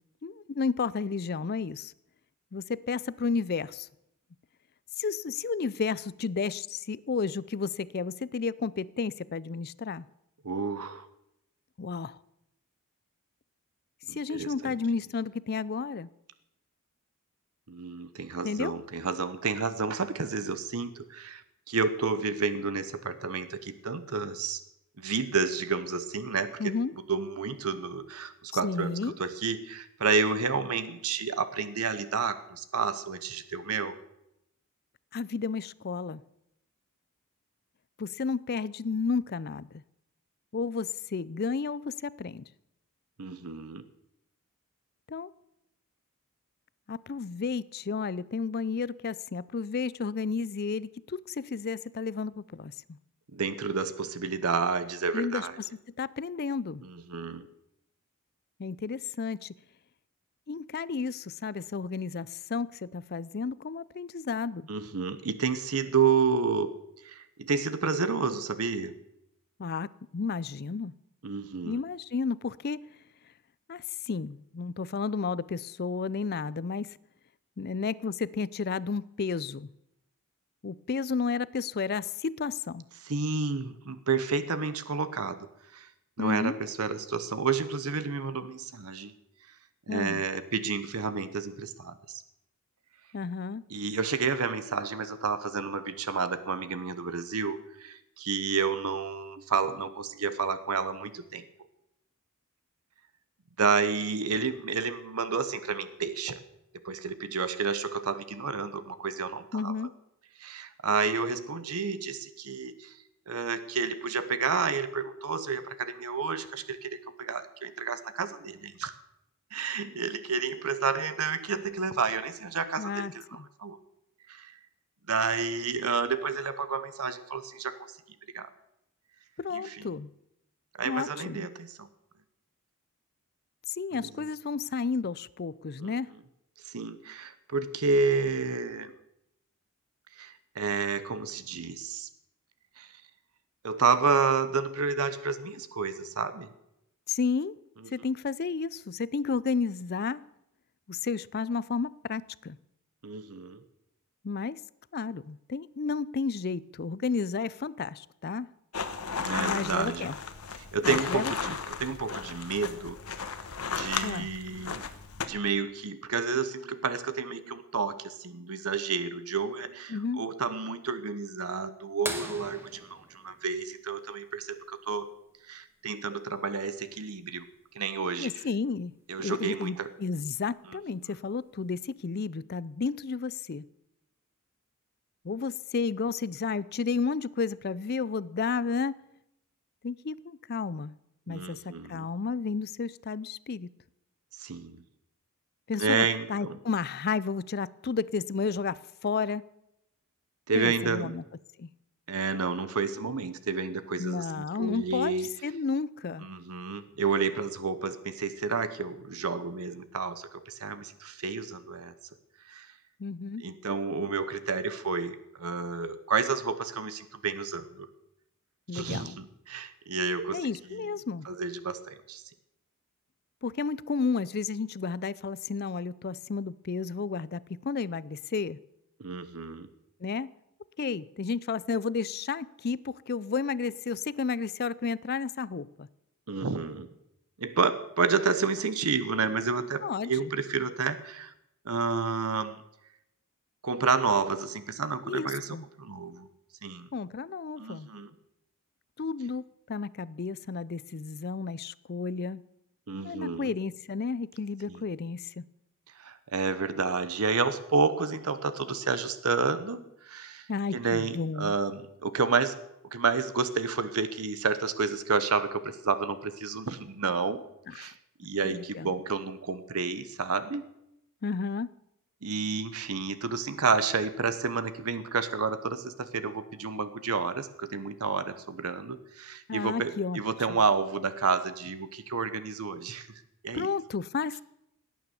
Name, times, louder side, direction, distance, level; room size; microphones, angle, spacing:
voice 1, 0.2-1.9 2.5-3.9 5.0-10.1 11.8-12.2 14.1-16.1 18.4-18.7 26.6-26.9 28.5-29.1 35.1-36.2 38.0-39.8 40.5-42.4 45.1-45.3 46.9-53.0 55.1-55.7 56.0-56.8 58.6-59.5 60.5-64.7 69.6-70.9 71.6-72.8 73.7-77.0 77.6-79.7 80.6-82.8 86.2-86.6 89.9-90.2 93.1-93.6 109.5-109.9 122.8-123.5 129.4-130.1 130.8-131.5 133.7-136.1 147.1-147.6 147.9-150.2 150.9-152.6 154.2-154.6 154.9-158.5 159.4-160.1 160.8-161.6 164.0-164.3 169.9-170.2 178.2-178.9 179.2-183.6 185.2-189.0 189.8-191.0 191.3-193.7 195.7-199.4 200.5-201.2 201.6-201.7 204.0-205.2 205.4-206.3 213.0-213.4 218.7-219.2 220.3-221.3 223.4-228.6 230.0-230.3 230.8-235.9 239.8-240.3 245.1-245.7 246.9-247.9 249.0-252.4 253.0-255.5 260.5-261.6 267.7-267.9 268.4-268.9 271.2-271.7 279.5-280.2 283.5-284.4, left 5 dB, 45° left, 0.5 m, -32 dB
voice 2, 10.4-11.0 14.1-14.7 17.7-21.4 21.7-24.6 25.0-26.7 27.1-34.0 43.2-43.8 53.3-55.5 56.8-57.5 64.7-66.8 67.0-68.9 71.2-71.8 83.0-85.5 85.7-85.9 86.2-89.1 89.9-92.2 93.7-101.4 103.6-106.4 106.8-109.7 110.4-112.9 113.3-118.9 119.5-123.8 124.3-124.5 125.1-127.9 128.3-128.5 129.5-129.9 130.8-131.9 134.0-134.1 135.8-135.9 136.7-138.9 140.2-142.1 142.8-142.9 143.6-146.5 153.0-153.6 159.2-160.1 160.7-163.0 163.7-164.8 165.3-175.1 175.5-177.4 177.7-178.3 179.1-179.9 191.3-192.1 194.4-194.8 195.8-196.6 200.5-201.1 202.1-205.3 206.2-211.9 212.5-212.7 213.4-217.9 218.7-220.8 221.2-222.2 229.0-229.7 236.3-236.9 237.4-241.3 241.6-242.6 243.6-246.3 246.6-246.9 247.6-248.1 252.9-253.5 254.7-254.8 256.0-260.5 260.7-262.5 262.9-267.4 267.7-267.9 268.2-270.7 272.2-283.1 283.4-283.7, right 5 dB, 85° right, 1.0 m, -30 dB
sound 1, 158.7-165.3, left 6 dB, 80° left, 1.3 m, -34 dB
sound 2, 172.0-174.5 176.4-176.5 178.8-178.9 180.6-180.8 181.6-181.7, right 2 dB, 10° right, 1.4 m, -39 dB
17.5 x 9.4 x 6.9 m
head